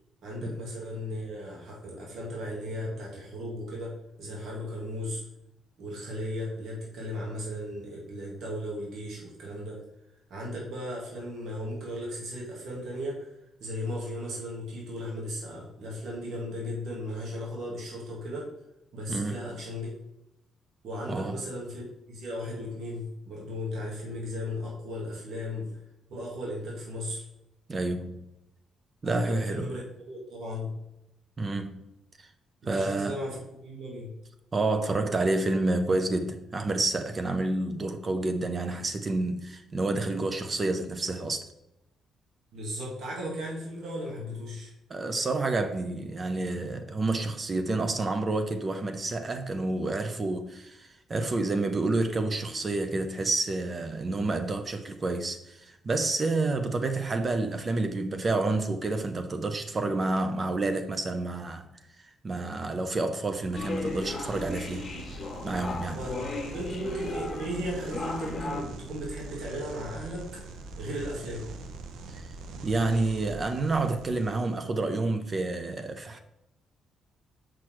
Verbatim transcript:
عندك مثلا آه، ح- افلام تبع اللي هي بتاعت الحروب وكده، زي حرب كرموز والخلية اللي هي بتتكلم عن مثلا الدولة والجيش والكلام ده. عندك بقى افلام، او ممكن اقول لك سلسلة افلام تانية زي مافيا مثلا وتيتو لاحمد السقا. الافلام دي جامدة جدا، ملهاش علاقة بقى بالشرطة وكده، بس امم. فيها اكشن جدا. وعندك اه. مثلا فيلم جزيرة واحد واتنين، برضو انت عارف فيلم جزيرة من اقوى الافلام واقوى الانتاج في مصر. ايوه. لا حاجة وفيلم حلو. ابراهيم الابيض طبعا. امم. ف انت اتفرجت طبعا على فيلم ابراهيم الابيض؟ اه اتفرجت عليه، فيلم كويس جدا. احمد السقا كان عامل دور قوي جدا، يعني حسيت ان ان هو داخل جوه الشخصيه ذات نفسها اصلا. بالظبط. عجبك يعني الفيلم ده ولا ما حبيتوش؟ الصراحه عجبني يعني. هما الشخصيتين اصلا، عمرو واكد واحمد السقا، كانوا عرفوا عرفوا زي ما بيقولوا يركبوا الشخصيه كده، تحس آه، ان هما ادوها بشكل كويس. بس آه، بطبيعه الحال بقى، الافلام اللي بيبقى فيها عنف وكده، فانت ما بتقدرش تتفرج مع مع اولادك مثلا، مع مع لو في اطفال في المكان ما تقدرش تتفرج عليها فيه معاهم يعني. هو طب انت ممكن ايه ايه هي الحاجات اللي انت ممكن تكون بتحب تعملها مع اهلك غير الافلام؟ يعني ان انا اقعد اتكلم معاهم، اخد رايهم في في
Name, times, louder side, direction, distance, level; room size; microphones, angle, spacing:
voice 1, 0.2-3.9 4.2-5.2 5.8-9.8 10.3-13.3 13.6-18.5 18.9-19.9 20.8-25.8 26.1-27.2 29.0-29.8 30.1-30.7 32.7-34.1 42.5-44.7 65.9-70.4 70.8-71.4, equal, 70° right, 2.2 m, -36 dB
voice 2, 19.1-19.4 21.1-21.4 27.7-28.2 29.0-29.7 31.4-31.8 32.2-32.3 32.7-33.2 34.5-41.5 44.9-61.7 62.0-64.9 65.4-66.0 72.1-72.3 72.6-76.2, right 2 dB, 35° right, 0.6 m, -29 dB
sound 1, 63.3-74.7, right 3 dB, 85° right, 0.7 m, -43 dB
sound 2, 63.5-68.6, left 3 dB, 35° left, 1.5 m, -36 dB
6.0 x 4.3 x 4.5 m
cardioid pair, 90°, 0 cm